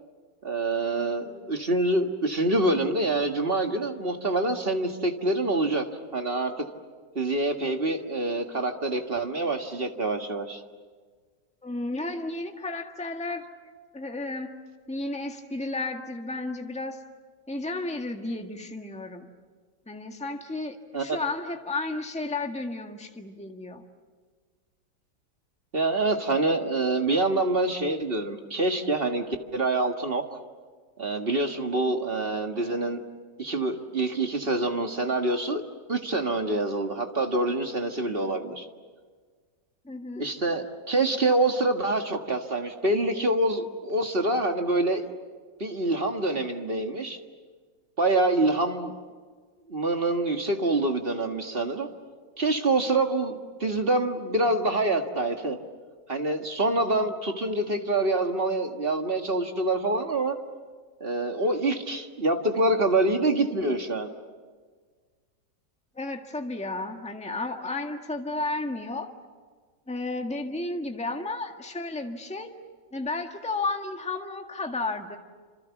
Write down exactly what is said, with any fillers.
Ee, üçüncü, üçüncü bölümde yani Cuma günü muhtemelen senin isteklerin olacak. Hani artık diziye epey bir e, karakter eklenmeye başlayacak yavaş yavaş. Hmm, yani yeni karakterler, e, e, yeni esprilerdir bence biraz heyecan verir diye düşünüyorum. Hani sanki şu an hep aynı şeyler dönüyormuş gibi geliyor. Yani evet hani e, bir yandan ben şey diyorum. Keşke hani Giray Altınok e, biliyorsun bu e, dizinin iki, bö- ilk iki sezonunun senaryosu üç sene önce yazıldı. Hatta dördüncü senesi bile olabilir. Hı hı. İşte keşke o sıra daha çok yazsaymış. Belli ki o, o sıra hani böyle bir ilham dönemindeymiş. Bayağı ilhamının yüksek olduğu bir dönemmiş sanırım. Keşke o sıra bu diziden biraz daha yazsaydı. Hani sonradan tutunca tekrar yazmalı, yazmaya çalışıyorlar falan ama e, o ilk yaptıkları kadar iyi de gitmiyor şu an. Evet tabii ya. Hani a- aynı tadı vermiyor. Ee, dediğin gibi ama şöyle bir şey. e, Belki de o an ilham o kadardı.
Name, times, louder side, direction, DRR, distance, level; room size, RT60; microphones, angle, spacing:
voice 1, 0.4-5.9 6.1-6.5 7.2-10.6 20.9-21.0 25.7-30.4 31.0-33.0 33.4-35.6 35.9-38.6 40.2-45.1 45.6-47.2 48.0-48.9 49.7-51.9 52.4-55.6 56.1-60.4 61.0-64.1, right 2 dB, 35° right, 5 dB, 1.8 m, -26 dB
voice 2, 11.6-13.5 13.9-14.5 14.9-17.0 17.5-19.3 19.9-23.8 39.8-40.3 65.9-69.1 69.9-72.5 72.9-75.2, left 2 dB, 5° left, 4 dB, 1.6 m, -33 dB
28.5 x 27.0 x 7.1 m, 1.5 s
omnidirectional pair, 1.9 m